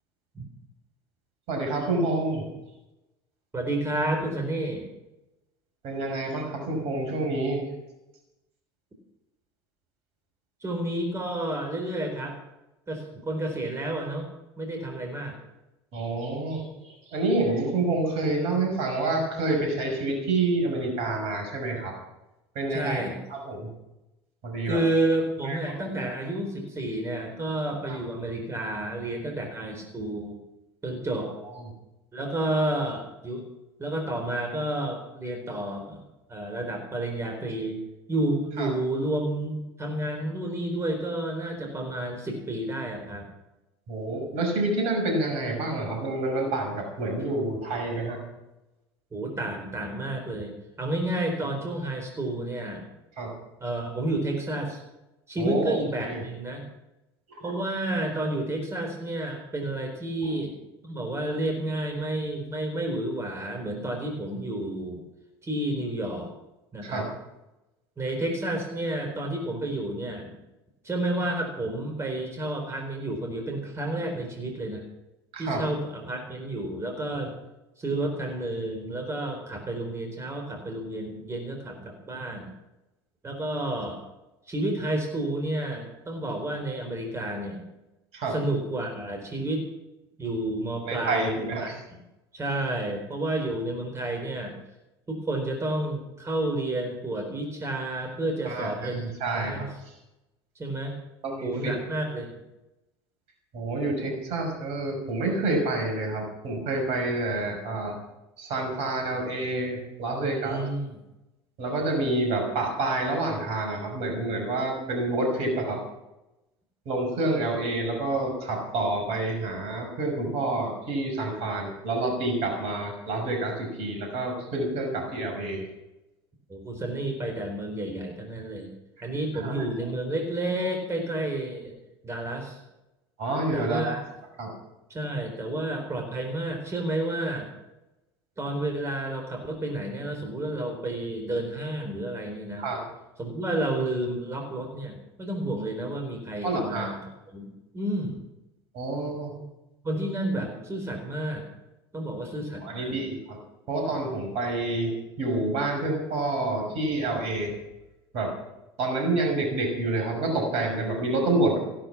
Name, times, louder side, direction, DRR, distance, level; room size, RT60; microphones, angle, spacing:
voice 1, 1.5-2.5 5.8-7.7 15.9-21.9 22.5-23.0 23.5-23.7 24.4-24.8 25.4-26.1 27.9-28.0 38.6-38.7 43.9-48.2 53.2-53.3 55.4-56.2 57.3-57.6 60.2-60.3 66.8-67.1 75.3-75.6 88.1-88.3 90.9-91.8 98.5-99.7 101.2-101.7 103.5-108.0 108.4-110.6 111.6-115.8 116.9-125.7 129.3-129.7 133.2-134.0 134.4-134.5 142.6-142.8 146.4-146.9 148.7-149.3 152.6-153.4 153.7-157.5 158.1-158.3 158.8-161.6, right 2 dB, 50° right, 3 dB, 5.8 m, -28 dB
voice 2, 3.5-4.9 10.6-12.4 12.9-14.3 14.6-15.4 22.7-23.2 24.6-30.4 30.8-31.3 32.1-33.4 33.8-36.0 36.3-37.8 38.1-43.2 49.1-52.9 53.6-54.8 55.3-56.6 57.4-60.5 60.8-65.0 65.4-66.3 66.7-67.0 68.0-70.3 70.8-74.8 75.4-77.3 77.8-82.5 83.2-84.0 84.5-87.6 88.3-89.7 90.2-92.0 92.3-94.6 95.1-99.0 99.3-99.7 100.5-101.0 101.4-102.3 110.3-111.0 126.5-128.7 129.0-131.7 132.0-132.6 133.5-134.1 134.9-137.5 138.4-142.6 143.2-147.0 147.3-147.4 147.7-148.2 149.8-151.4 151.9-153.1, right 1 dB, 20° right, 2 dB, 4.2 m, -30 dB
16.0 x 12.5 x 6.0 m, 0.95 s
figure-of-eight pair, 70°, 14 cm